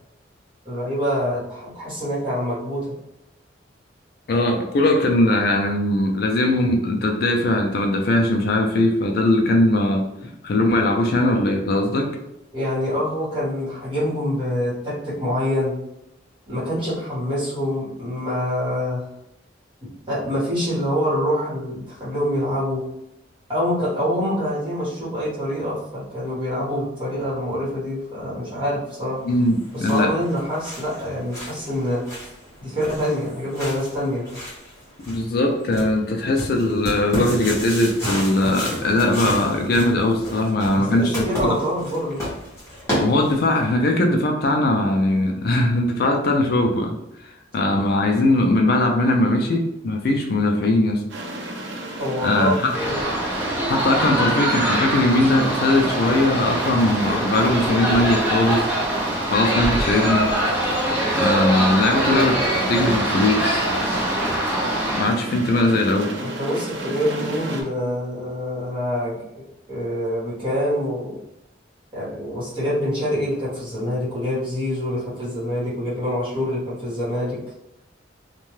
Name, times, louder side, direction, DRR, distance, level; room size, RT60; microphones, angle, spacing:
voice 1, 0.6-2.9 12.0-12.1 12.5-15.8 16.5-19.0 20.1-22.9 23.5-29.2 29.7-32.0 32.6-34.4 40.7-42.2 52.0-53.0 66.2-71.2 71.9-77.4, equal, 25° right, -9 dB, 1.4 m, -25 dB
voice 2, 4.3-10.0 10.4-12.1 29.3-30.1 35.1-41.6 43.0-47.0 47.2-51.0 52.2-52.7 53.7-58.6 59.3-60.3 61.1-62.4 62.7-63.7 64.9-66.1, left 1 dB, 55° left, 3 dB, 0.3 m, -20 dB
sound 1, 29.5-43.6, equal, 15° left, 1.1 m, -32 dB
sound 2, 51.1-67.6, right 1 dB, 70° right, 0.6 m, -32 dB
sound 3, 52.7-65.0, right 1 dB, 10° right, 0.5 m, -23 dB
2.6 x 2.2 x 3.1 m, 0.86 s
head